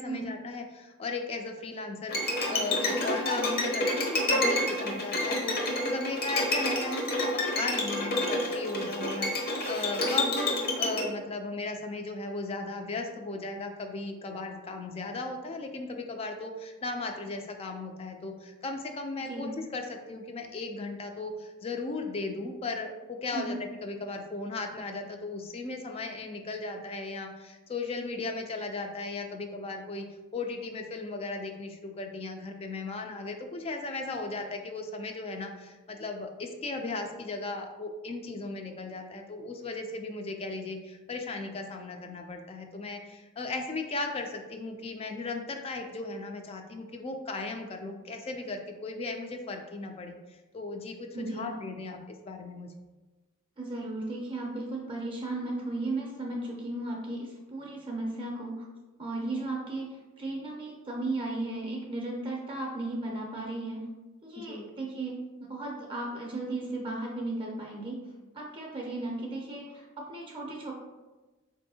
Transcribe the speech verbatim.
हमें जाता है और एक एज़ अ फ्रीलांसर अ, जो अपना अर्निंग कर जाता है, उसकी ज़रूरत खत्म हो जाता है। तो समय का ऐसा है यहाँ पे आ नहीं है मतलब फ्री हो जाऊँ या अ, कब अ, मतलब मेरा समय जो है वो ज़्यादा व्यस्त हो जाएगा, कभी-कभार काम ज़्यादा होता है, लेकिन कभी-कभार तो नामात्र जैसा काम होता है। तो कम से कम मैं जी। कोशिश कर सकती हूँ कि मैं एक घंटा तो ज़रूर दे दूँ, पर वो क्या हुँ, हो हुँ। जाता है कि कभी-कभार फ़ोन हाथ में आ जाता है, तो उसी में समय अ, निकल जाता है या सोशल मीडिया में चला जाता है या कभी-कभार कोई ओटीटी में फ़िल्म वगैरह देखनी शुरू कर दी या घर पे मेहमान आ गए, तो कुछ ऐसा-वैसा हो जाता है कि वो समय जो है ना मतलब इसके अभ्यास की जगह वो इन चीज़ों में निकल जाता है। तो उस वज़ह से भी मुझे कह लीजिए परेशानी का सामना करना पड़ता है। तो मैं अ, ऐसे में क्या कर सकती हूँ कि मैं निरंतरता एक जो है ना मैं चाहती हूँ कि वो कायम कर लूँ, कैसे भी करके कोई भी आए मुझे फ़र्क ही ना पड़े। तो जी, कुछ जी। सुझाव दे दें आप इस बारे में मुझे। ज़रूर। देखिए, आप बिल्कुल परेशान मत होइए, मैं समझ चुकी हूँ आपकी इस पूरी समस्या को और ये जो आपकी प्रेरणा में कमी आई है, एक निरंतरता आप नहीं बना पा रही हैं, ये जी। देखिए बहुत आप जल्दी इससे बाहर भी निकल पाएँगी। आप क्या करिए ना कि देखिए अपने छोटे छो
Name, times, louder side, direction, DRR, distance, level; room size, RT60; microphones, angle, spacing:
voice 1, 0.0-7.2 7.5-30.1 30.3-52.7 64.4-64.7, left 3 dB, 30° left, 4 dB, 0.3 m, -36 dB
Bowed string instrument, 2.1-11.0, left 1 dB, 50° left, 0.7 m, -28 dB
voice 2, 51.1-51.5 53.6-58.7 59.0-63.9 64.2-65.1 65.5-68.0 68.3-70.7, right 2 dB, 25° right, -2 dB, 0.5 m, -35 dB
4.1 x 2.6 x 2.7 m, 1.2 s
head